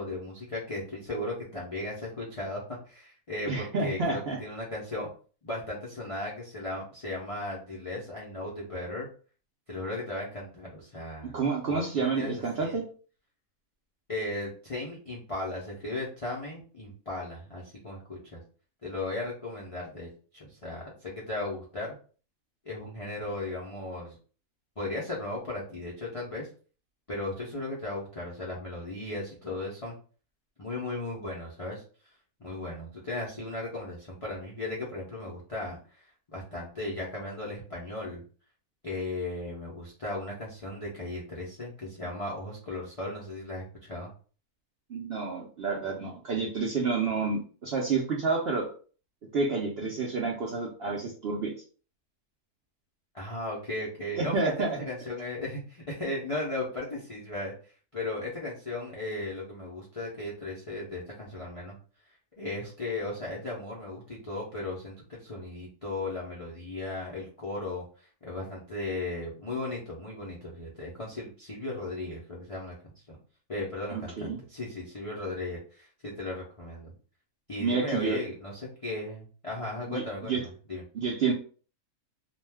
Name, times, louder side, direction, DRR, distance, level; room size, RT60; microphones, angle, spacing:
voice 1, 0.0-5.1 5.4-9.1 9.7-11.4 11.7-12.8 14.1-18.4 18.8-22.0 22.7-24.2 24.8-26.5 27.1-29.9 30.6-31.8 32.4-36.0 36.3-38.2 38.8-44.1 53.1-54.5 54.8-57.5 57.9-61.8 62.4-73.2 73.5-76.9 77.5-80.8, left 2 dB, 65° left, -5 dB, 0.3 m, -36 dB
voice 2, 3.5-4.4 11.3-12.8 44.9-48.7 49.3-51.5 54.1-54.8 73.9-74.4 77.6-78.2 79.9-80.0 80.3-80.4 80.9-81.3, right 4 dB, 70° right, -1 dB, 0.6 m, -29 dB
2.4 x 2.2 x 3.3 m, 0.40 s
omnidirectional pair, 1.6 m